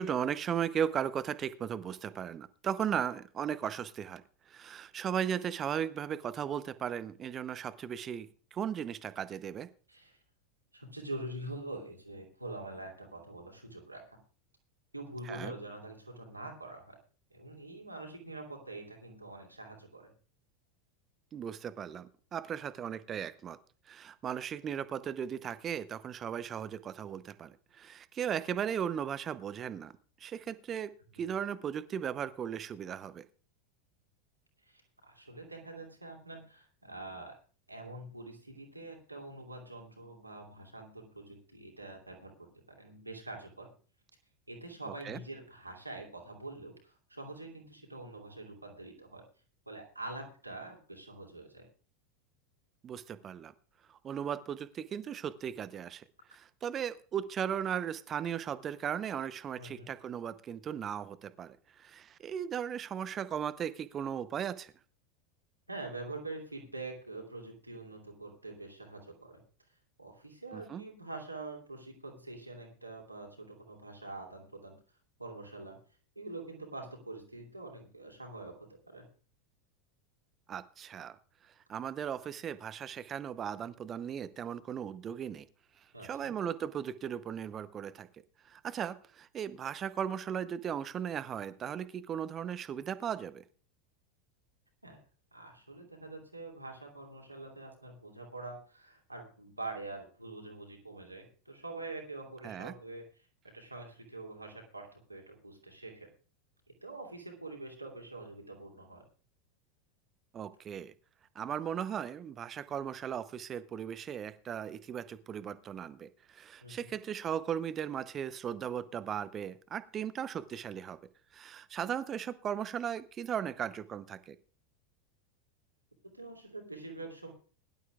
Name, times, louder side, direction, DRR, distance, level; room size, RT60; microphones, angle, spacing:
voice 1, 0.0-4.2 4.5-9.7 15.3-15.5 21.3-23.6 23.9-29.9 30.2-33.2 45.0-45.2 52.8-53.5 53.9-56.0 56.3-64.7 70.5-70.8 80.5-81.2 81.7-85.5 86.0-88.1 88.4-93.4 102.4-102.7 110.3-110.9 111.3-121.0 121.3-124.4, right 8 dB, 30° right, 15 dB, 0.8 m, -37 dB
voice 2, 9.9-10.2 10.7-14.2 14.9-17.0 17.3-20.1 31.1-31.2 34.7-37.4 37.7-43.7 44.5-49.2 49.7-51.7 59.6-59.9 65.7-69.4 70.0-74.8 75.2-75.8 76.2-79.1 85.9-86.3 94.8-95.0 95.3-106.1 106.7-109.0 116.6-116.9 126.1-127.3, right 2 dB, 90° right, 1 dB, 2.6 m, -45 dB
21.0 x 11.5 x 2.4 m, 0.39 s
figure-of-eight pair, 85°, 0 cm